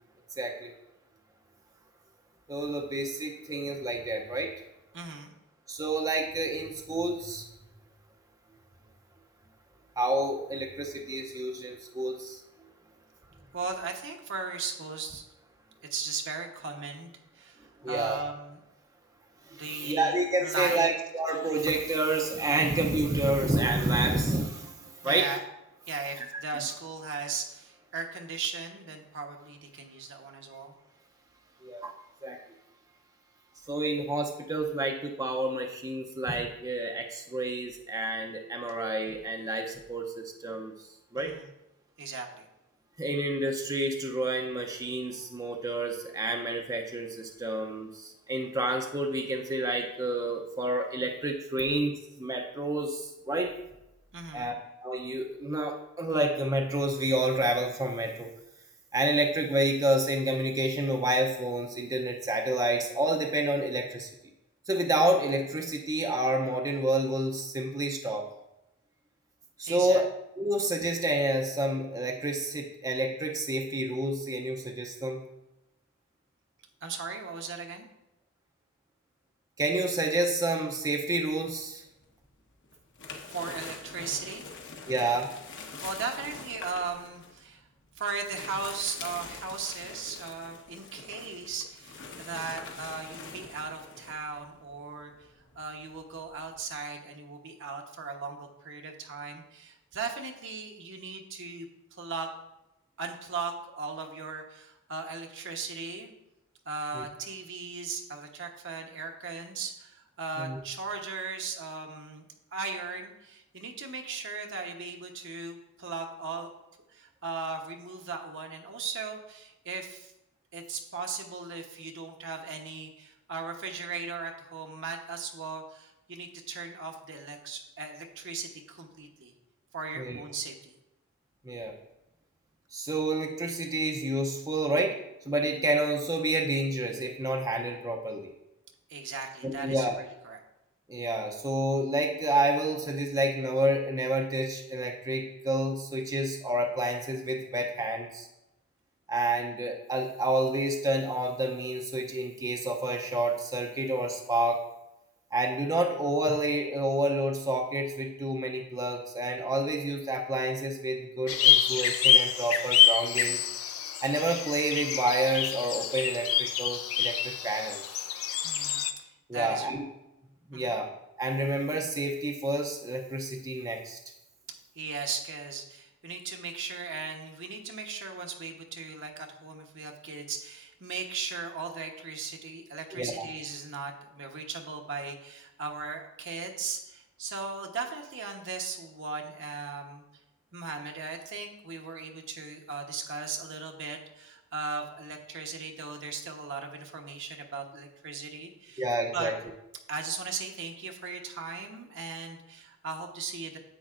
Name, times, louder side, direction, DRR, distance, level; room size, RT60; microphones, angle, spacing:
voice 1, 0.4-0.7 2.5-4.5 5.7-7.5 10.0-12.4 17.8-18.2 19.5-25.3 31.6-31.9 32.2-32.4 33.7-40.7 41.1-41.3 43.0-51.9 52.2-53.5 54.3-54.5 54.8-58.3 58.9-64.1 64.7-68.3 69.6-70.1 70.4-75.2 79.6-81.8 84.9-85.3 106.9-107.1 110.4-110.6 130.0-130.2 131.5-131.7 132.7-135.0 135.3-138.3 139.4-139.9 140.9-148.3 149.1-154.6 155.3-163.4 164.0-168.1 169.3-169.8 170.5-170.9 171.2-174.0 183.0-183.3 198.8-199.3, right 1 dB, 15° right, 2 dB, 0.6 m, -29 dB
voice 2, 4.9-5.3 13.5-15.2 15.9-18.6 19.6-20.9 25.0-25.4 25.9-30.7 41.2-41.5 42.0-42.5 54.1-54.5 69.6-70.1 76.8-77.9 83.3-84.6 85.8-87.7 87.9-95.3 95.5-101.6 101.9-102.3 103.0-106.1 106.7-112.3 112.5-116.5 116.9-120.1 120.5-129.3 129.7-130.7 138.9-140.4 168.4-169.8 170.5-170.8 174.7-190.0 190.5-198.9 199.1-199.4 199.9-203.6, right 4 dB, 65° right, 3 dB, 1.0 m, -37 dB
sound 1, 81.6-82.2 82.6-96.8, left 4 dB, 60° left, 1.2 m, -45 dB
sound 2, 161.3-168.9, left 10 dB, 90° left, 0.6 m, -26 dB
10.0 x 8.1 x 2.5 m, 0.93 s
head